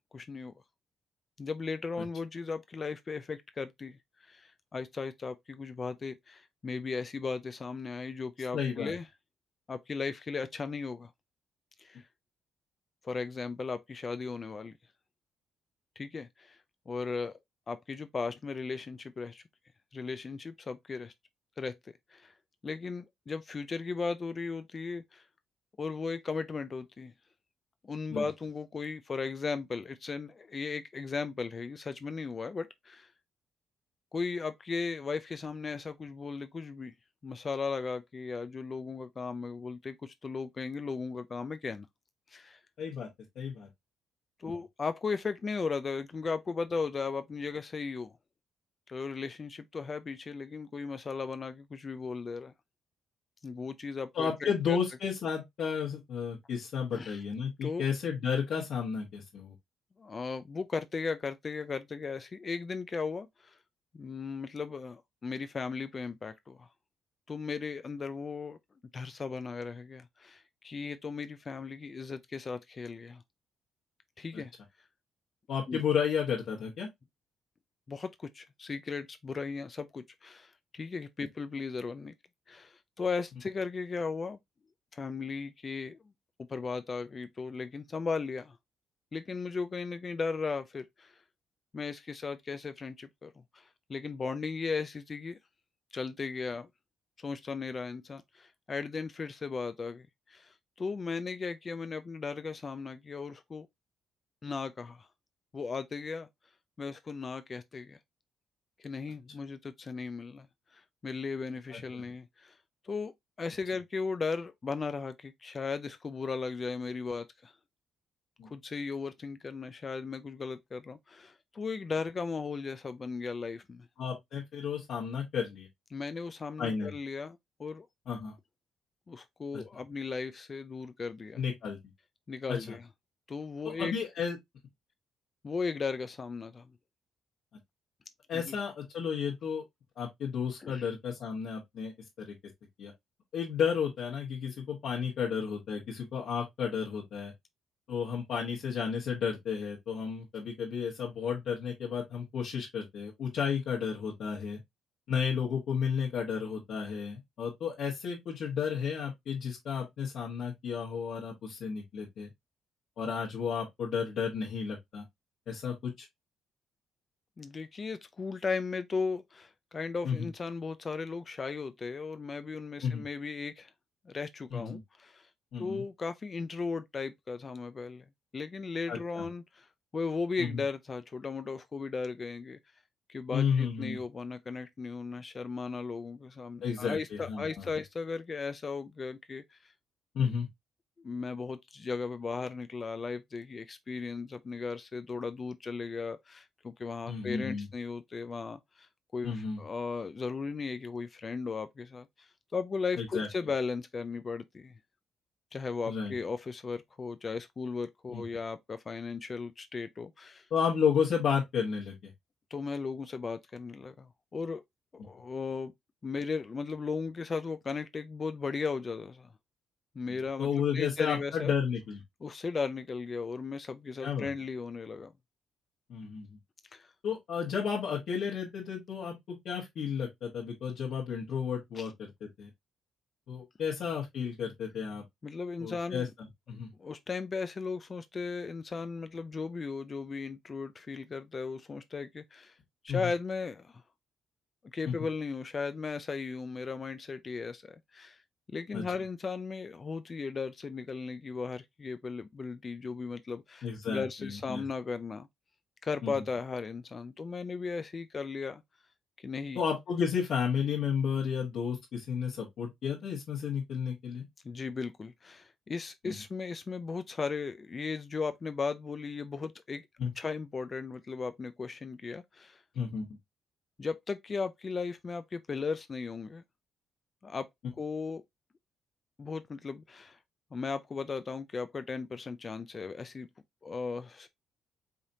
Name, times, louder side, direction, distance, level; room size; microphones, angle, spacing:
voice 1, 0.1-0.5 1.4-4.0 4.3-9.1 9.7-11.1 11.8-12.1 13.0-14.7 16.0-16.6 16.9-17.3 17.7-19.4 19.9-21.1 21.6-22.3 22.6-25.2 25.8-27.1 27.8-33.1 34.1-36.9 37.2-41.9 42.3-42.6 44.4-48.1 48.9-52.5 53.4-54.8 56.9-57.2 57.6-57.8 60.0-63.6 63.9-66.7 67.3-68.6 68.9-73.2 74.2-74.5 75.7-75.8 77.9-82.1 82.5-84.4 84.9-86.0 86.5-88.6 89.1-91.2 91.7-95.4 95.9-96.7 97.2-103.7 104.4-105.1 105.5-106.3 106.8-108.0 108.8-110.5 110.7-112.6 112.8-113.1 113.4-117.5 118.4-123.9 125.9-127.9 129.1-131.4 132.3-132.8 133.3-133.9 135.4-136.7 138.3-138.6 140.6-140.9 167.4-173.7 174.1-175.3 175.6-178.0 178.3-179.7 179.9-182.6 183.1-189.7 191.0-204.7 205.5-210.5 212.5-214.6 214.9-215.7 216.0-219.3 220.0-221.5 222.2-225.1 226.7-226.9 231.7-231.9 235.2-236.1 236.8-242.6 242.8-243.8 244.7-248.2 248.5-255.3 255.8-258.6 259.2-259.6 264.4-269.9 270.2-272.6 273.8-276.4 277.2-277.5 277.8-278.2 279.2-280.2 280.5-283.3 283.6-284.3, left 4 dB, 35° left, 0.3 m, -36 dB
voice 2, 8.5-8.9 28.1-28.2 42.8-43.1 43.3-43.7 54.1-59.5 74.3-74.4 75.5-76.9 111.7-111.8 118.4-118.5 124.0-125.7 126.6-126.9 128.1-128.3 129.5-129.6 131.4-131.8 132.5-132.8 133.6-134.4 138.3-139.6 140.0-141.9 142.2-142.3 142.8-142.9 143.3-147.3 147.9-154.6 155.1-162.3 163.0-165.0 165.5-166.0 170.0-170.3 172.8-173.0 174.5-174.8 175.5-175.8 178.9-179.3 180.4-180.6 183.3-184.0 186.6-187.7 190.1-190.5 197.1-197.7 199.2-199.6 203.0-203.3 205.9-206.1 208.1-208.2 210.5-211.9 220.1-222.0 224.0-224.3 225.9-226.3 227.0-232.5 233.3-235.0 235.6-236.1 236.5-236.7 242.9-243.1 244.9-245.0 248.7-248.8 253.6-254.6 256.0-256.1 259.5-264.2 266.0-266.2 270.0-270.1 272.7-273.1, left 7 dB, 70° left, 1.3 m, -32 dB
4.9 x 2.8 x 2.6 m
cardioid pair, 90°, 0 cm